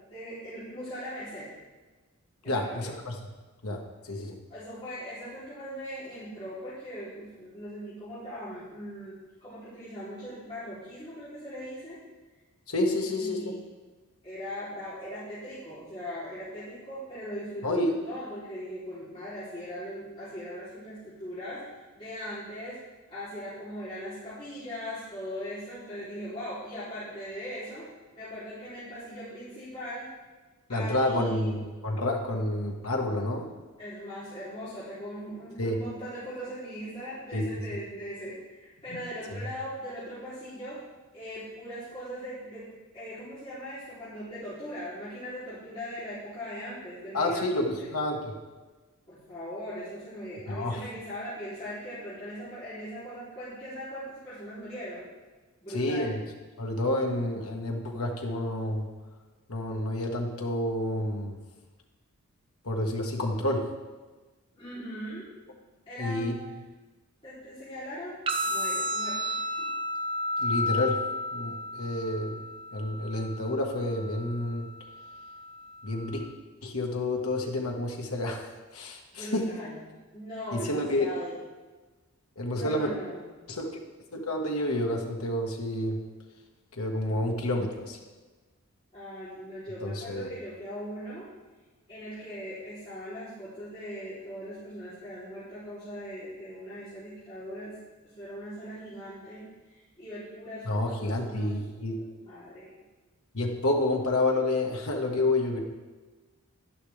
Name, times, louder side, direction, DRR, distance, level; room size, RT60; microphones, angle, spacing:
voice 1, 0.1-1.5 2.4-2.9 4.5-12.0 12.9-13.6 14.2-21.6 21.9-22.8 23.1-27.9 28.1-30.1 30.7-31.5 33.8-40.8 41.1-42.7 42.9-47.5 47.8-47.9 49.1-55.0 55.6-56.2 64.5-65.3 65.9-66.3 67.2-69.7 79.1-79.8 80.1-81.4 82.5-83.3 88.9-91.3 91.9-101.8 102.2-102.8, equal, 25° left, -13 dB, 3.3 m, -40 dB
voice 2, 2.5-3.1 3.6-4.4 12.7-13.5 17.6-17.9 30.7-33.5 35.6-35.8 37.3-37.4 38.9-39.0 47.1-48.4 50.5-50.8 55.7-56.2 56.6-58.9 59.5-61.4 62.6-63.7 66.0-66.4 70.4-71.0 71.3-72.4 72.7-74.7 75.8-76.2 76.6-79.5 80.5-81.1 82.4-82.9 83.5-83.7 84.1-86.0 86.8-88.0 89.8-90.3 100.6-101.9 103.3-105.6, left 1 dB, 75° left, 1 dB, 1.6 m, -29 dB
sound 1, 68.3-76.3, left 1 dB, 25° right, 0.7 m, -33 dB
11.0 x 11.0 x 3.4 m, 1.3 s
head